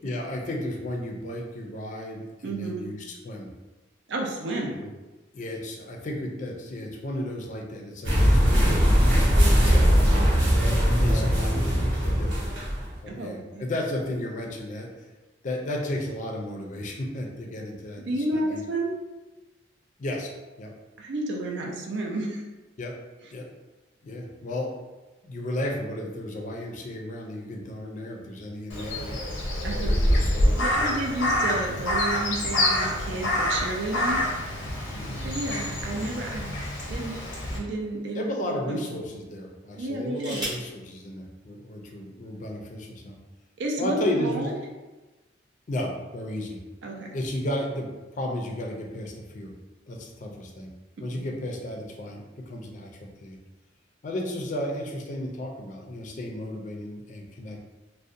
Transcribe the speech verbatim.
Yeah, I think there's one you bike, you ride, and then Mhm. you swim. Oh, swim. Yeah, it's I think it that's yeah, it's one of those like that. It's like it's like it's but yeah. Oh, If that's something you're mentioning, that that that takes a lot of motivation to get into that do you know how to swim. swim? Yes. Yep. I need to learn how to swim. Yep. Yep. Yeah. Well, you were laughing, but if there was a Y M C A around that you could darn there if there's any in the area, I could I could get used to going to Y M C A when I was a kid for cheerleading, but yeah, I never I didn't we didn't they They have a lot of didn't resources there, actually. yeah, They we have a lot of did. resources in there, wh- which were, were beneficial. So, Is well, I'll tell swimming you this. hard? No, very easy. Okay. It's you got the problem is you got to get past the fear. That's the toughest thing. Once you get past that, it's fine. It becomes natural to you. But it's just uh, interesting to talk about. You know, staying motivated and connect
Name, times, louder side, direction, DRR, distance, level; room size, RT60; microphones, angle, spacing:
voice 1, 0.0-3.5 4.7-4.9 5.3-10.1 10.6-12.4 13.0-14.9 15.4-18.6 20.0-20.7 22.8-23.0 23.3-23.5 24.0-24.8 25.2-29.1 29.7-30.6 34.9-35.2 38.1-43.2 43.8-44.5 45.7-46.6 47.1-49.5 49.9-50.7 51.0-53.4 54.0-57.6, left 1 dB, 40° left, 1 dB, 0.4 m, -34 dB
voice 2, 2.4-2.9 4.1-4.8 13.1-13.6 18.1-18.9 21.0-22.4 29.6-30.0 30.6-34.2 35.2-36.6 36.9-37.2 37.5-39.0 39.8-40.5 43.6-44.6 46.8-47.1 51.2-51.3, right 1 dB, 70° right, 0 dB, 0.5 m, -31 dB
sound 1, 8.0-13.0, equal, 85° right, 1.1 m, -20 dB
Crow, 28.7-37.6, left 1 dB, 90° left, 0.6 m, -26 dB
sound 2, 39.7-40.8 41.9-42.0 42.3-42.7, equal, 20° right, 0.6 m, -38 dB
2.6 x 2.1 x 2.5 m, 1.2 s
head